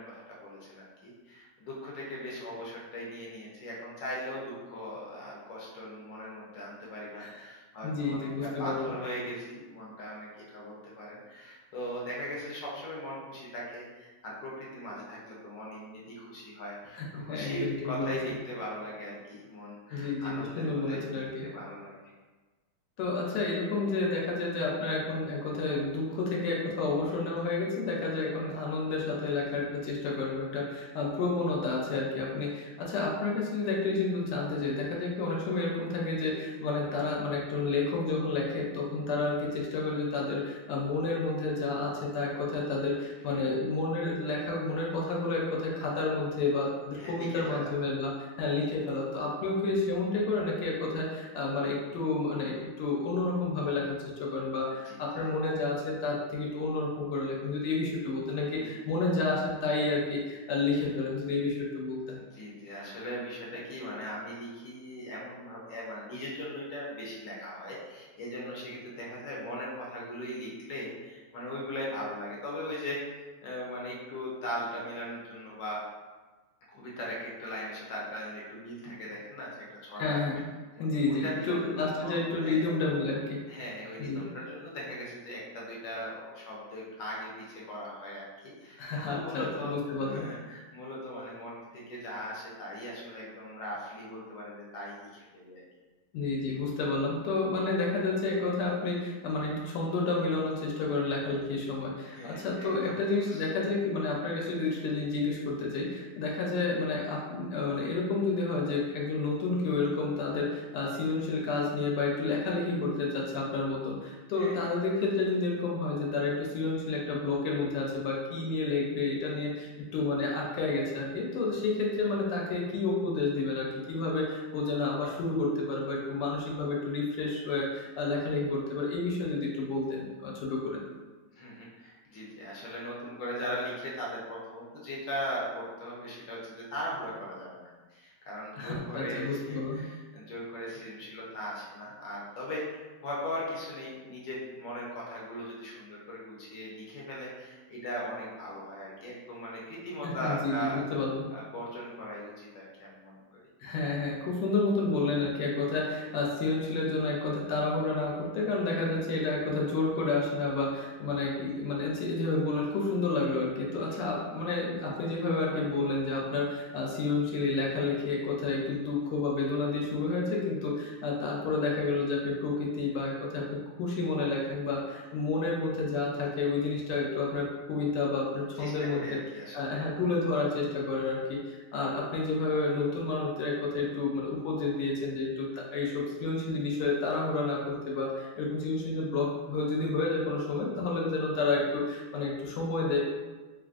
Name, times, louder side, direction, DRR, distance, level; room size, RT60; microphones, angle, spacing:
voice 1, 0.0-22.1 43.3-43.5 46.9-47.7 54.8-55.0 58.5-58.7 62.3-73.0 73.4-75.8 76.7-79.5 79.8-80.2 80.7-82.8 83.5-95.6 102.1-103.0 103.3-103.5 114.4-114.6 114.9-115.0 131.4-150.8 151.3-153.5 163.9-164.0 178.5-179.8, equal, 65° left, -4 dB, 1.2 m, -39 dB
voice 2, 7.8-8.9 17.3-18.2 19.9-21.5 23.0-62.2 80.0-80.5 80.8-83.4 84.0-84.3 88.8-90.3 96.1-130.8 138.6-139.9 150.0-151.3 153.6-179.2 179.5-193.0, left 3 dB, 90° left, -2 dB, 1.5 m, -30 dB
3.5 x 2.4 x 2.4 m, 1.3 s
omnidirectional pair, 2.4 m